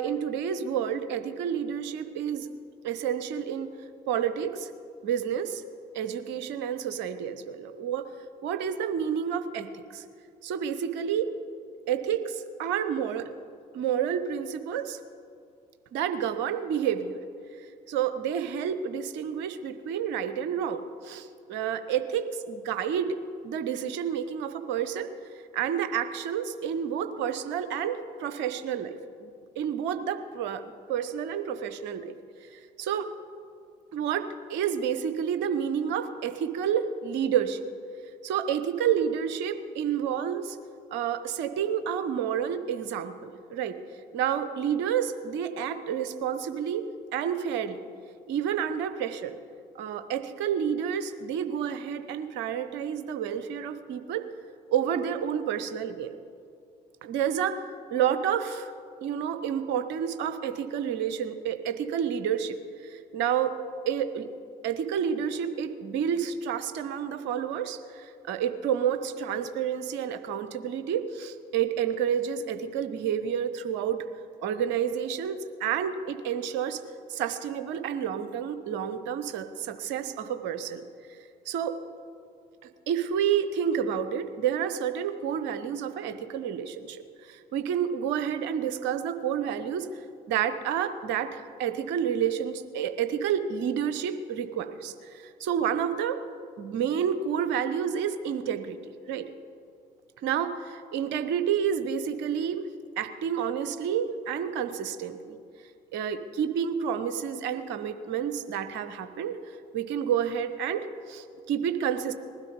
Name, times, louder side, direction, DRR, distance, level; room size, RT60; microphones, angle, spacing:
voice 1, 0.0-2.5 2.8-3.7 4.1-4.7 5.0-5.6 5.9-8.0 8.4-10.0 10.4-11.3 11.9-13.3 13.7-15.0 15.9-17.2 17.9-23.2 23.4-25.1 25.5-29.3 29.6-30.6 30.9-32.1 32.5-33.1 33.9-37.6 38.2-40.6 40.9-43.8 44.1-46.8 47.1-47.8 48.3-49.3 49.7-54.2 54.7-56.2 57.0-57.6 57.9-58.7 59.0-62.6 62.8-63.6 63.9-64.3 64.6-74.0 74.4-76.8 77.1-80.8 81.4-81.8 82.6-89.9 90.3-96.2 96.6-98.8 99.1-99.3 100.2-102.6 103.0-105.4 105.9-109.4 109.7-112.1, right 8 dB, 60° right, 10 dB, 0.9 m, -29 dB
20.0 x 12.0 x 5.3 m, 2.4 s
figure-of-eight pair, 50°, 21 cm